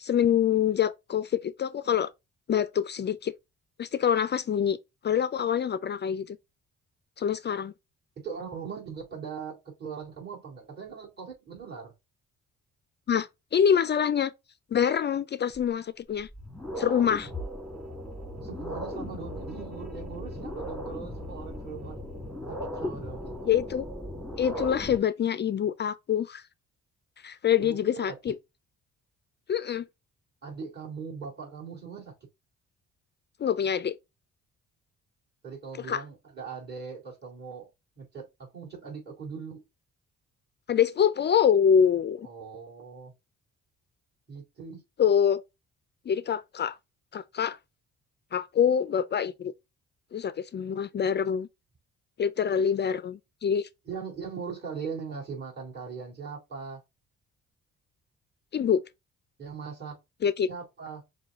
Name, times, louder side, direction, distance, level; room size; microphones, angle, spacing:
voice 1, 0.0-2.1 2.5-3.3 3.8-4.8 5.0-6.4 7.2-7.7 13.1-14.3 14.7-16.3 16.8-17.3 23.4-23.9 24.4-26.4 27.2-28.4 29.5-29.9 33.4-34.0 35.8-36.0 40.7-42.3 45.0-45.4 46.1-46.8 47.1-47.6 48.3-49.5 50.1-51.5 52.2-53.7 58.5-58.8 60.2-60.5, left 8 dB, 35° left, 0.4 m, -25 dB
voice 2, 8.2-11.9 16.8-16.9 18.4-22.0 22.5-23.5 27.6-28.3 30.4-32.1 35.4-37.7 38.0-38.3 38.5-39.6 42.2-43.1 44.3-44.8 52.6-52.7 53.9-56.8 59.4-60.0 60.5-61.0, right 6 dB, 35° right, 2.4 m, -40 dB
sound 1, 15.5-15.6 16.2-25.0, equal, ahead, 1.4 m, -37 dB
6.4 x 2.3 x 3.5 m
cardioid pair, 90°, 30 cm